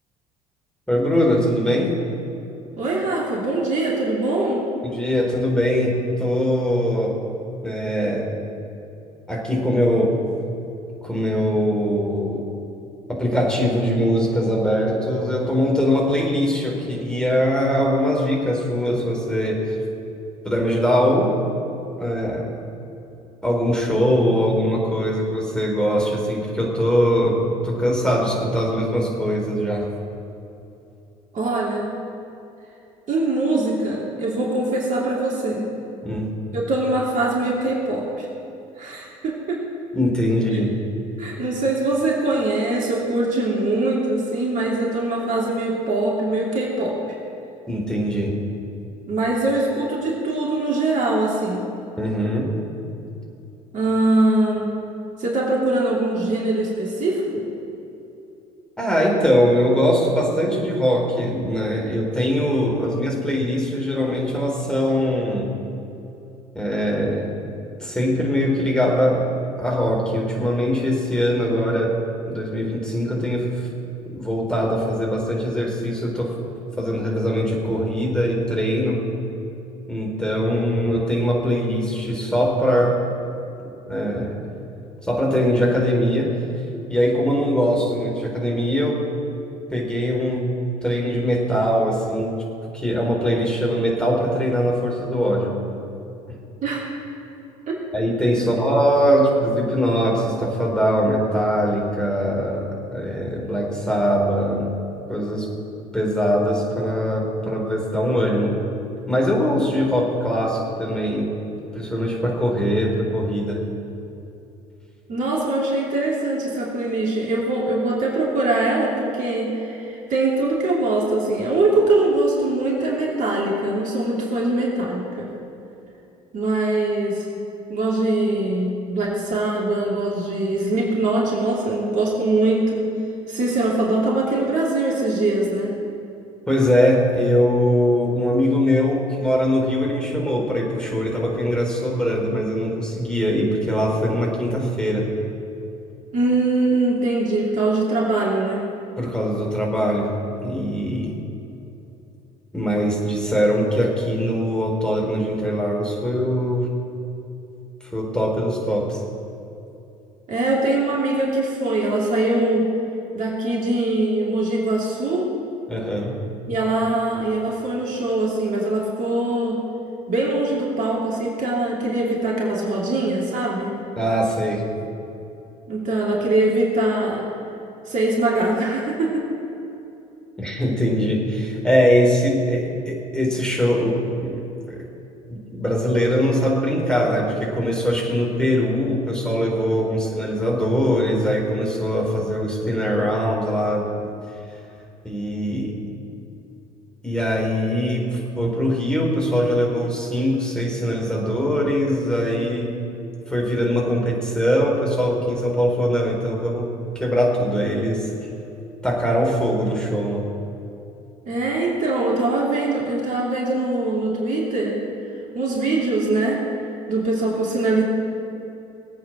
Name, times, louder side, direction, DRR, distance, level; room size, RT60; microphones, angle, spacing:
voice 1, 0.9-1.9 4.8-7.2 7.6-8.3 9.3-10.1 11.0-12.4 13.1-19.8 20.4-21.4 22.0-22.5 23.4-29.9 36.0-36.3 39.9-40.7 47.7-48.4 52.0-52.5 58.8-65.6 66.5-67.4 67.8-69.3 69.6-71.9 72.3-73.7 74.0-76.3 76.8-79.0 79.9-83.0 83.9-84.3 85.0-86.3 86.9-89.0 89.7-90.5 90.8-92.4 92.7-95.6 97.9-104.7 105.1-105.4 105.9-108.6 109.1-111.3 111.7-113.6 136.5-145.1 149.0-150.2 150.4-151.1 152.5-156.7 157.9-159.0 165.7-166.2 174.0-174.7 180.4-184.9 185.3-193.9 195.0-195.8 197.0-198.0 198.4-202.7 203.3-206.7 206.9-208.1 208.8-210.2, equal, 5° left, -2 dB, 4.4 m, -21 dB
voice 2, 2.8-4.7 31.3-31.9 33.1-35.7 36.5-38.3 38.8-39.6 40.5-40.6 41.2-47.0 49.1-51.7 53.7-54.7 55.2-57.4 96.6-96.9 97.7-97.8 98.4-98.5 115.1-125.3 126.3-127.3 127.7-132.9 133.3-135.7 146.1-148.6 160.3-162.7 163.1-165.3 166.5-169.6 170.1-173.8 175.7-177.3 177.9-179.2 211.3-214.8 215.3-217.8, right 2 dB, 45° right, -3 dB, 2.9 m, -22 dB
20.5 x 8.5 x 6.3 m, 2.8 s
figure-of-eight pair, 60°, 18 cm